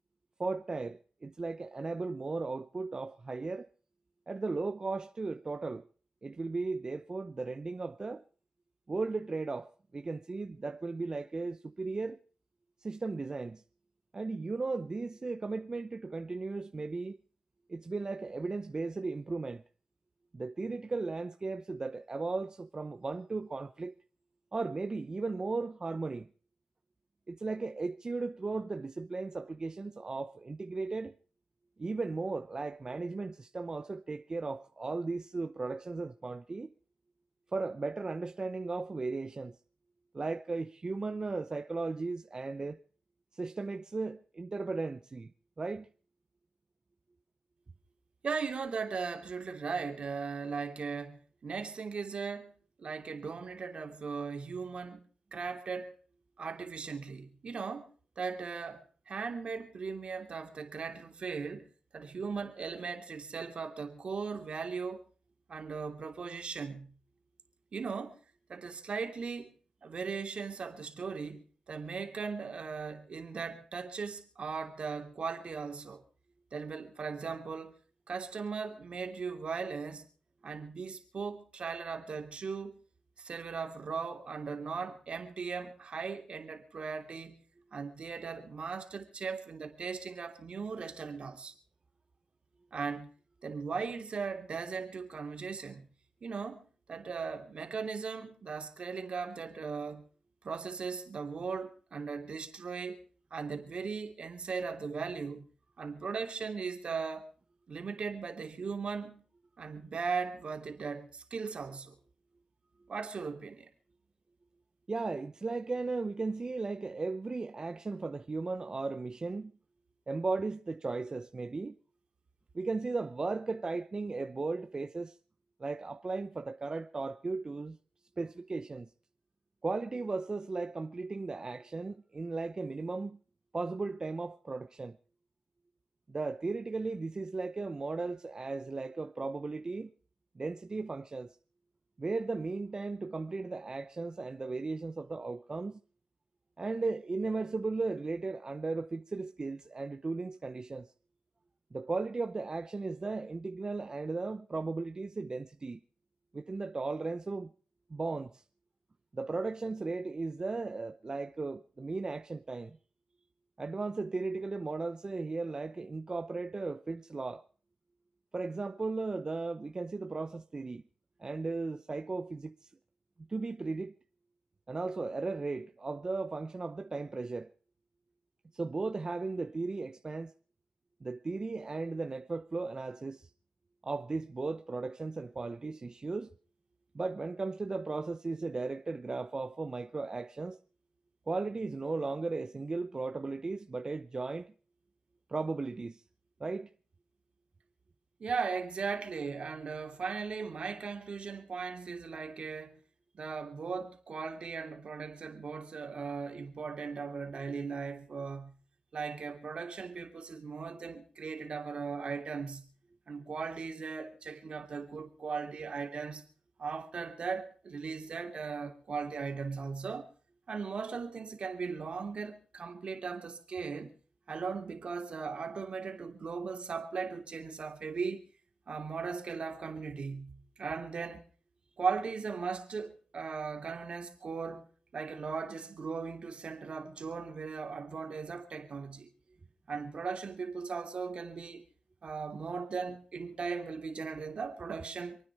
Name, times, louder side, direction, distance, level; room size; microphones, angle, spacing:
voice 1, 0.4-3.7 4.3-5.9 6.2-8.2 8.9-12.2 12.8-13.6 14.1-17.2 17.7-19.6 20.3-24.0 24.5-26.3 27.3-31.1 31.8-36.7 37.5-39.6 40.1-42.8 43.3-45.3 45.6-45.9 114.9-119.5 120.1-121.8 122.5-125.2 125.6-127.8 128.2-128.9 129.6-133.2 133.5-135.0 136.1-139.9 140.3-141.4 142.0-145.8 146.6-150.9 151.7-155.8 156.3-157.5 157.9-158.4 159.1-162.8 163.6-167.5 168.3-170.8 171.2-172.7 173.2-173.9 174.7-177.5 178.5-180.3 181.0-183.3 183.8-186.3 186.9-190.6 191.3-194.5 195.3-196.0 196.4-196.7, right 3 dB, 40° right, 0.8 m, -36 dB
voice 2, 48.2-52.5 52.8-55.9 56.4-57.9 58.2-65.0 65.5-66.9 67.7-68.2 68.5-76.0 76.5-77.8 78.1-80.1 80.4-82.8 83.2-87.4 87.7-91.5 92.7-93.1 93.4-95.9 96.2-100.1 100.4-103.0 103.3-105.4 105.8-107.3 107.7-109.2 109.6-112.0 112.9-113.7 198.2-202.8 203.1-208.5 208.9-212.7 213.1-216.3 216.6-220.1 220.5-223.9 224.3-228.2 228.7-231.3 231.8-234.7 234.9-239.1 239.7-241.6 242.0-245.2, right 5 dB, 65° right, 2.9 m, -38 dB
27.5 x 9.6 x 4.8 m
cardioid pair, 70°, 2 cm